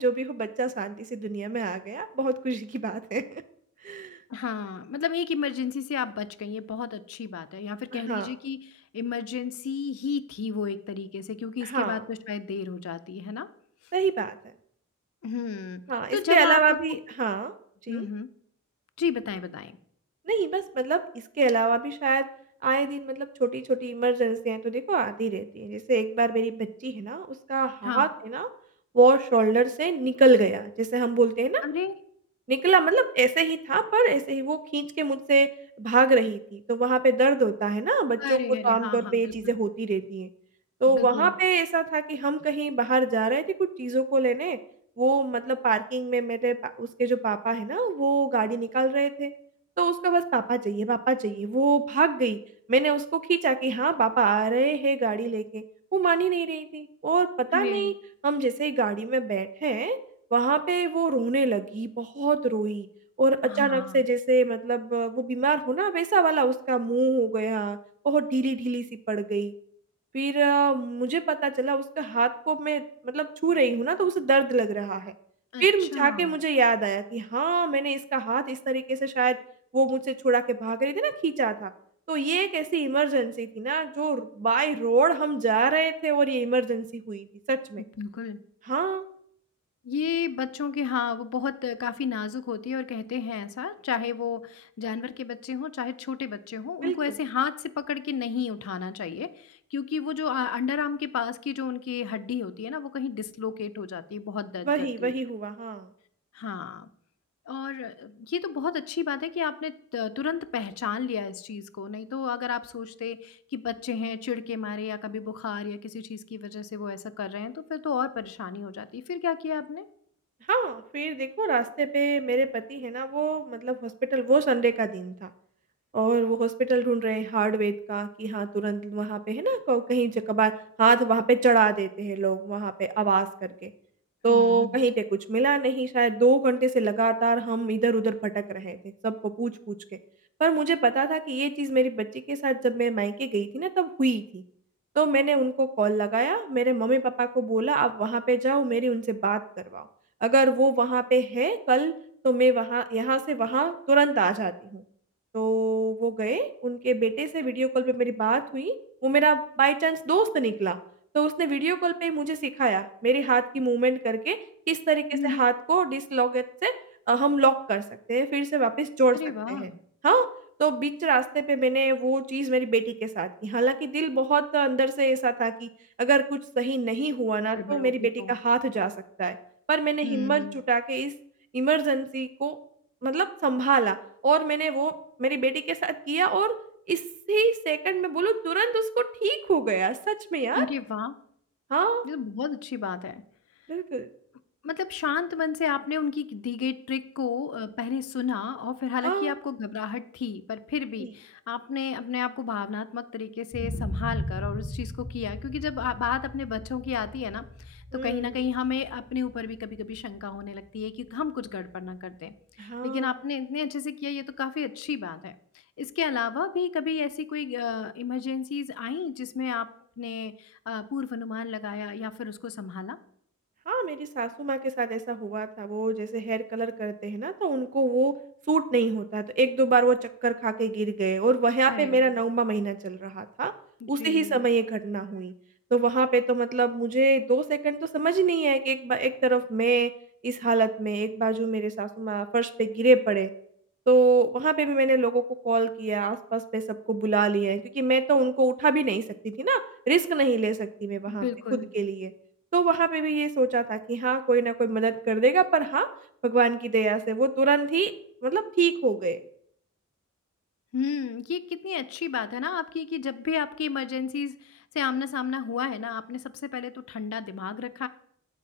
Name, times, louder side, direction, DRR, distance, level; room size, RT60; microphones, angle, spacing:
voice 1, 0.0-3.4 3.8-4.2 7.9-8.3 11.6-12.0 13.9-14.3 15.9-17.5 17.9-18.1 20.3-21.0 21.4-22.3 22.6-28.5 28.9-31.6 32.5-35.5 35.8-40.3 40.8-44.6 45.0-49.3 49.8-52.4 52.7-55.6 55.9-57.9 58.2-60.0 60.3-62.9 63.2-67.8 68.0-69.5 70.1-75.1 75.6-79.4 79.7-81.7 82.1-87.8 88.7-89.1 96.8-96.9 104.7-105.9 120.5-125.3 125.9-130.5 130.8-133.3 133.6-133.7 134.2-138.8 139.0-139.8 140.4-144.4 145.0-149.4 149.7-149.9 150.2-151.9 152.2-154.8 155.3-158.8 159.0-160.8 161.1-164.4 164.7-166.7 167.1-167.8 168.1-169.2 169.5-169.7 170.0-170.3 170.6-175.7 176.0-178.9 179.2-179.4 179.7-181.1 181.5-182.6 183.0-184.0 184.2-184.9 185.2-186.6 186.9-187.0 187.3-190.7 191.7-192.1 193.7-194.1 199.0-199.3 201.0-201.1 207.9-208.3 212.6-213.1 223.7-228.1 228.5-233.5 233.9-235.3 235.7-239.9 240.2-243.3 243.9-251.3 251.5-252.1 252.5-255.9 256.2-257.9 258.2-259.2, right 4 dB, 35° right, 11 dB, 0.4 m, -24 dB
voice 2, 4.3-13.5 15.2-15.8 16.1-16.6 16.9-17.0 17.9-18.3 19.0-19.7 27.8-28.1 31.6-31.9 38.2-39.6 40.8-41.4 57.5-57.9 63.4-64.0 75.5-76.3 88.0-88.4 89.8-105.2 106.3-106.9 107.5-119.9 134.3-134.8 165.1-165.4 169.1-169.8 177.6-178.3 180.0-180.6 190.5-191.1 192.0-193.2 194.6-212.3 212.6-215.4 215.8-219.7 220.0-223.0 231.7-232.2 233.8-234.4 251.1-251.7 260.7-267.9, left 7 dB, 70° left, 14 dB, 0.4 m, -31 dB
sound 1, 203.5-211.4 211.8-211.9, equal, 5° left, 0.6 m, -38 dB
7.4 x 4.6 x 4.1 m, 0.64 s
head